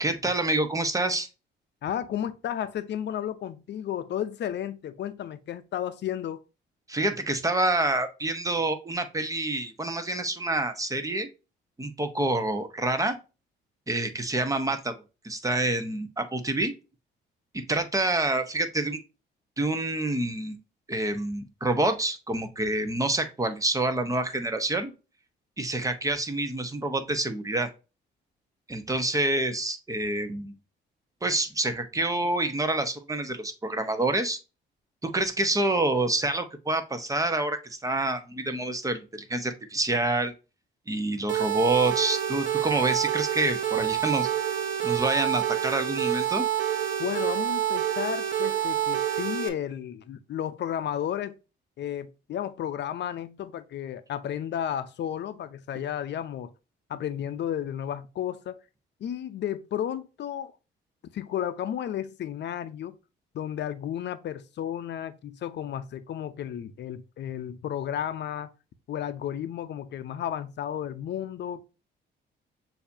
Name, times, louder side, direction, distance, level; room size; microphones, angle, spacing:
voice 1, 0.0-1.3 6.9-11.3 11.8-13.2 13.9-14.9 15.2-16.7 17.5-19.0 19.6-20.6 20.9-24.9 25.6-27.7 28.7-30.5 31.2-34.4 35.0-40.3 40.9-44.3 44.8-46.5, right 2 dB, 15° right, 1.0 m, -27 dB
voice 2, 1.8-6.4 47.0-51.4 51.8-56.5 56.9-58.6 59.0-60.5 61.1-63.0 63.3-68.5 68.9-71.6, left 10 dB, 60° left, 0.6 m, -33 dB
sound 1, 41.3-49.5, right 11 dB, 70° right, 0.9 m, -27 dB
6.8 x 2.8 x 2.7 m
cardioid pair, 90°, 20 cm